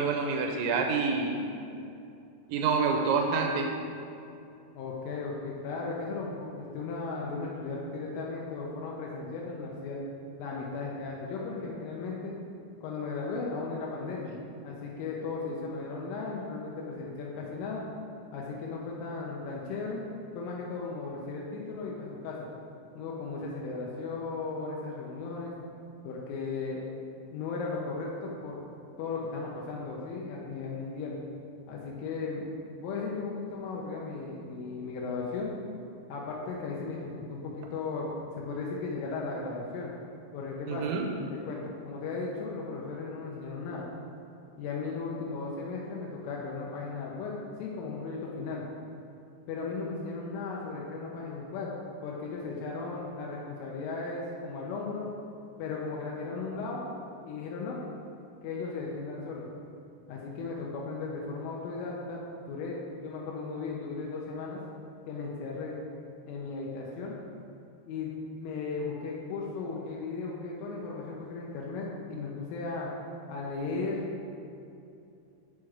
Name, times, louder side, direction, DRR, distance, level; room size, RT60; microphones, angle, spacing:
voice 1, 0.0-1.4 2.5-3.7 40.7-41.1, right 5 dB, 80° right, 3 dB, 2.7 m, -27 dB
voice 2, 4.8-10.0 10.4-12.3 12.8-17.8 18.3-20.0 20.4-22.5 23.0-25.6 26.1-26.9 27.3-28.6 29.0-31.2 31.7-32.5 32.8-35.5 36.1-39.9 40.3-41.0 41.3-43.9 44.6-48.6 49.5-51.7 52.0-55.1 55.6-56.9 57.2-57.8 58.4-59.5 60.1-64.6 65.1-65.8 66.3-67.2 67.9-72.9 73.3-74.0, left 4 dB, 80° left, -3 dB, 3.3 m, -36 dB
9.1 x 6.4 x 4.8 m, 2.7 s
omnidirectional pair, 5.8 m